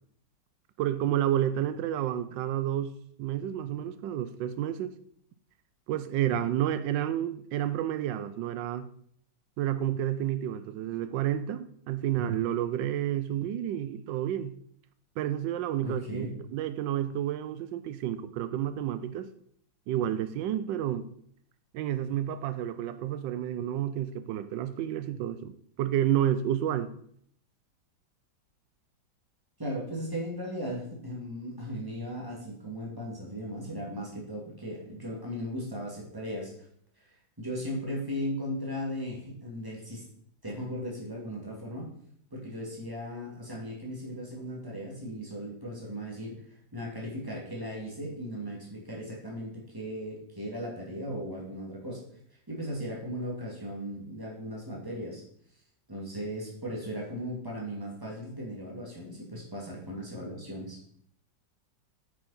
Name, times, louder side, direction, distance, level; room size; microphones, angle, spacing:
voice 1, 0.8-2.9 3.2-4.9 5.9-8.9 9.6-14.5 15.2-16.3 16.5-19.3 19.9-21.1 21.7-26.9, right 11 dB, 90° right, 1.3 m, -30 dB
voice 2, 15.8-16.3 29.6-36.5 37.0-37.1 37.4-40.0 40.4-41.9 42.3-46.4 46.7-52.0 52.5-55.2 55.9-60.8, equal, 10° right, 2.6 m, -37 dB
9.5 x 6.3 x 4.3 m
omnidirectional pair, 1.9 m